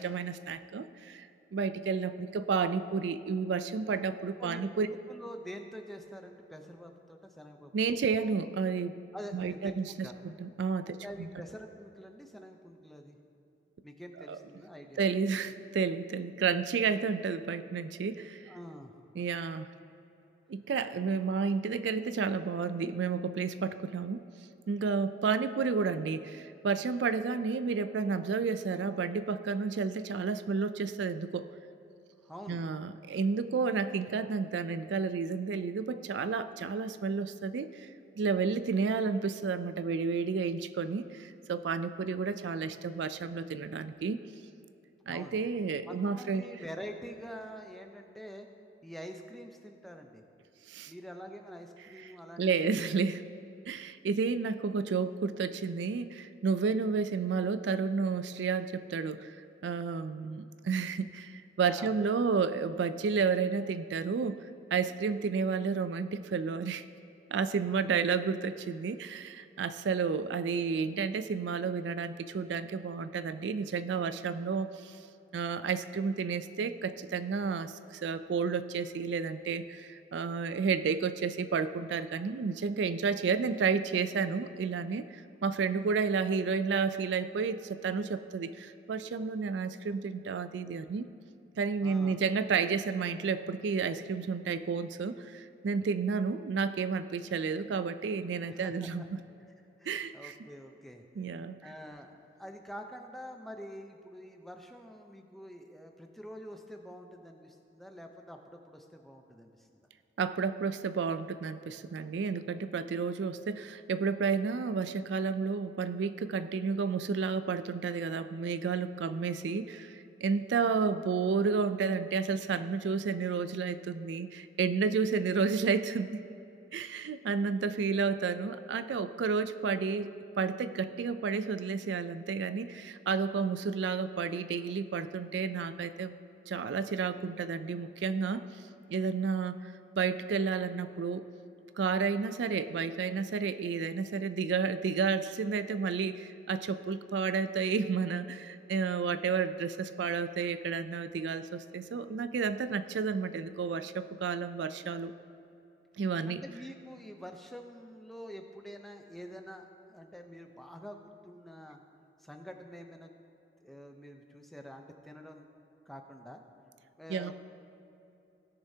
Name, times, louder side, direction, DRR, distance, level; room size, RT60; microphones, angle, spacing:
voice 1, 0.0-4.9 7.7-9.0 9.3-10.1 10.4-11.3 14.3-14.4 15.0-18.6 19.2-19.7 20.5-24.2 24.7-31.5 32.5-37.9 38.2-44.2 45.1-46.4 50.7-50.9 52.4-53.2 53.7-59.4 59.6-64.4 64.7-66.8 67.3-75.0 75.3-91.1 91.6-99.0 99.9-100.3 101.2-101.6 110.2-126.2 126.7-130.1 130.4-136.1 136.5-138.4 138.9-141.2 141.8-155.1 156.0-156.4 167.1-167.3, right 5 dB, 75° right, 12 dB, 0.4 m, -31 dB
voice 2, 4.4-7.7 9.1-10.1 10.9-13.2 13.8-15.4 18.5-19.0 32.2-32.6 45.1-45.4 45.9-48.5 48.8-50.2 50.9-52.7 61.6-61.9 67.5-67.7 91.8-92.2 98.5-99.2 99.5-102.1 102.4-109.9 156.3-161.8 162.2-163.1 163.6-165.5 165.9-166.4 167.0-167.3, equal, ahead, 3 dB, 0.6 m, -47 dB
17.5 x 6.8 x 2.8 m, 2.8 s
head